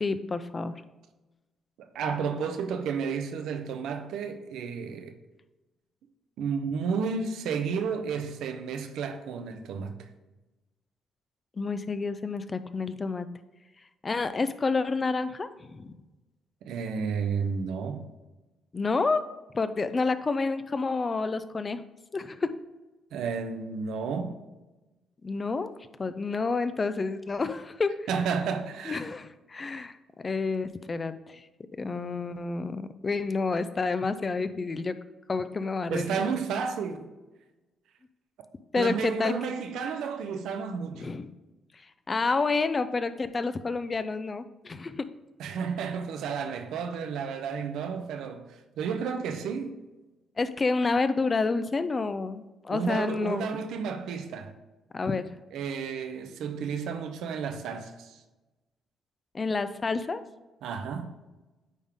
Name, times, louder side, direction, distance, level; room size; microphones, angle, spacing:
voice 1, 0.0-0.8 11.6-13.3 14.0-16.0 18.7-19.2 19.5-21.8 22.1-22.5 25.2-25.7 26.0-28.1 28.8-31.5 31.8-35.0 35.3-36.2 38.7-39.4 40.9-41.3 42.1-45.1 50.4-53.5 54.9-55.2 59.3-60.2, left 4 dB, 30° left, 0.4 m, -29 dB
voice 2, 1.8-5.2 6.4-10.0 16.6-18.1 23.1-24.3 28.1-29.0 29.7-29.8 35.9-37.0 38.8-41.1 45.4-48.5 48.8-49.7 52.7-54.5 55.5-58.1 60.6-61.1, right 6 dB, 85° right, 0.7 m, -32 dB
9.2 x 3.6 x 3.6 m
cardioid pair, 90°, 0 cm